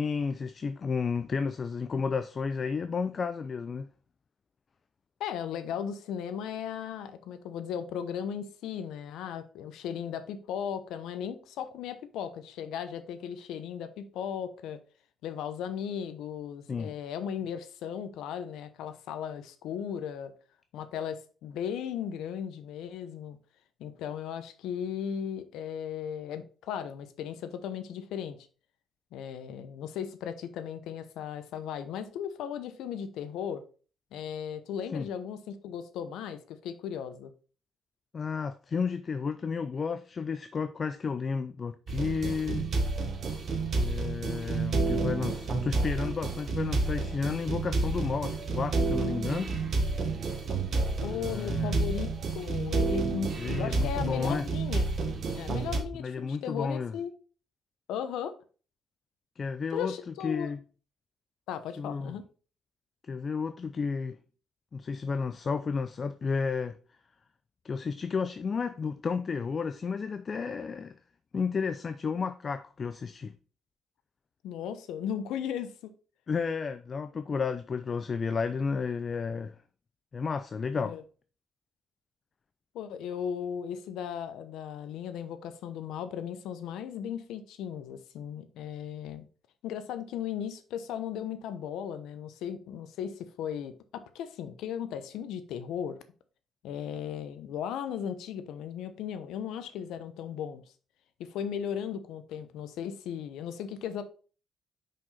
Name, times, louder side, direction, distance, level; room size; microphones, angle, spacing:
voice 1, 0.0-3.9 16.7-16.9 34.9-35.1 38.1-42.7 43.7-49.6 51.0-51.8 53.4-54.5 56.0-57.0 59.4-60.0 60.2-60.6 61.8-62.2 63.0-64.2 64.7-66.8 67.6-71.0 71.3-73.3 76.3-79.6 80.1-81.0, left 5 dB, 40° left, 0.4 m, -32 dB
voice 2, 5.2-14.8 15.2-20.3 20.7-23.4 23.8-28.4 29.1-33.6 34.1-37.3 51.0-52.1 52.3-54.9 55.3-57.1 57.9-58.4 59.7-60.5 61.5-62.2 74.4-75.9 80.7-81.0 82.7-89.3 89.6-96.0 96.6-100.6 101.2-104.0, left 8 dB, 85° left, 0.8 m, -36 dB
wait for machine, 41.9-55.8, right 3 dB, 60° right, 1.4 m, -30 dB
5.8 x 5.2 x 4.2 m
cardioid pair, 90°, 0 cm